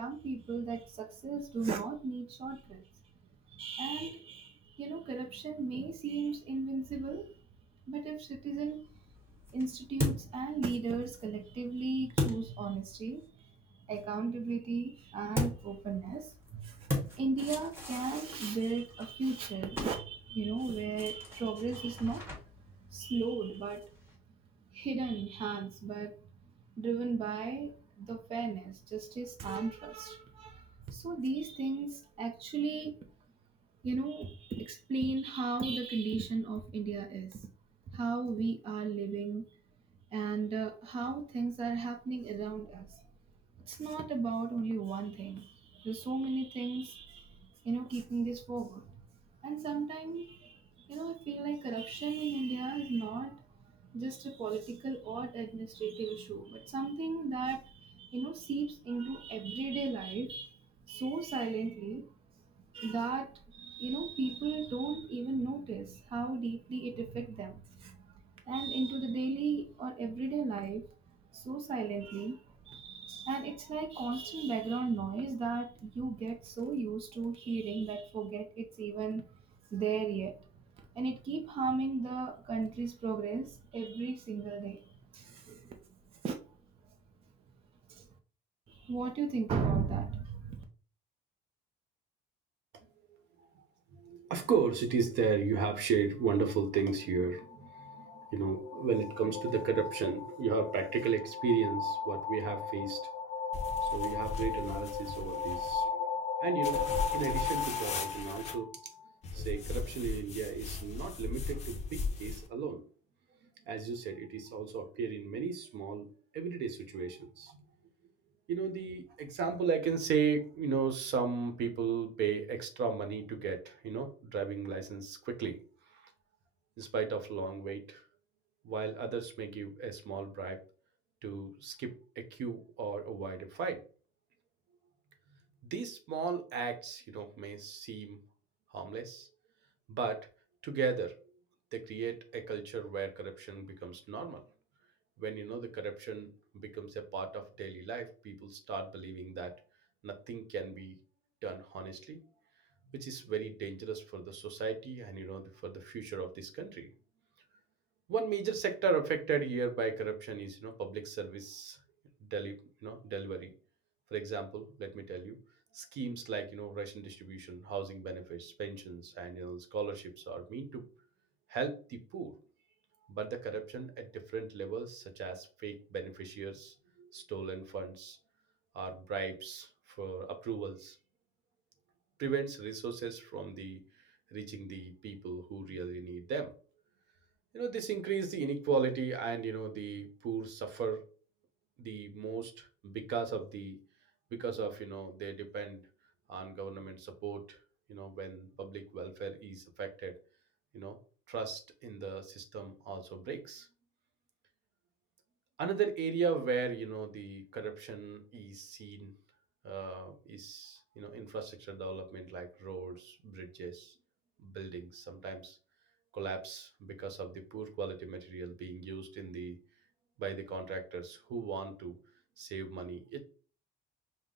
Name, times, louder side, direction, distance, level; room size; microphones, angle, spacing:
voice 1, 0.0-2.8 3.5-7.3 7.9-8.8 9.5-13.5 13.9-22.3 22.9-23.9 24.7-26.1 26.8-33.0 33.8-37.5 37.9-39.5 40.1-43.0 43.7-48.9 49.4-53.4 53.8-60.6 60.9-62.1 62.7-68.0 68.5-70.9 71.3-72.4 72.7-79.4 79.7-80.5 80.8-85.8 86.2-86.4 87.9-88.1 88.7-90.6, right 4 dB, 30° right, 0.4 m, -36 dB
sound 1, 8.9-13.3 15.3-24.2, left 1 dB, 10° right, 1.1 m, -40 dB
voice 2, 93.9-103.1 103.8-105.9 106.4-106.9 107.1-108.9 109.3-112.8 113.4-116.1 116.3-117.6 118.5-125.6 125.9-126.1 126.8-128.0 128.6-130.6 131.2-133.8 135.6-138.2 138.7-139.3 139.9-140.3 140.6-141.2 141.7-144.4 145.2-146.3 146.5-149.5 150.0-151.0 151.4-152.2 152.9-156.9 158.1-161.8 162.2-163.5 164.1-165.4 165.7-170.8 171.5-172.3 173.1-178.2 178.7-181.0 182.2-183.8 184.3-186.5 187.5-191.0 191.8-193.8 194.3-195.8 196.3-197.6 197.9-200.1 200.7-201.0 201.3-203.7 205.6-209.1 209.6-213.9 214.4-215.6 216.1-219.6 220.2-222.0 222.4-223.2, right 6 dB, 65° right, 0.9 m, -36 dB
sound 2, 97.4-109.1, left 6 dB, 80° left, 0.5 m, -36 dB
sound 3, 103.5-105.8 106.6-108.5 109.2-112.5, left 4 dB, 35° left, 0.8 m, -38 dB
5.4 x 2.0 x 3.8 m
cardioid pair, 150°, 19 cm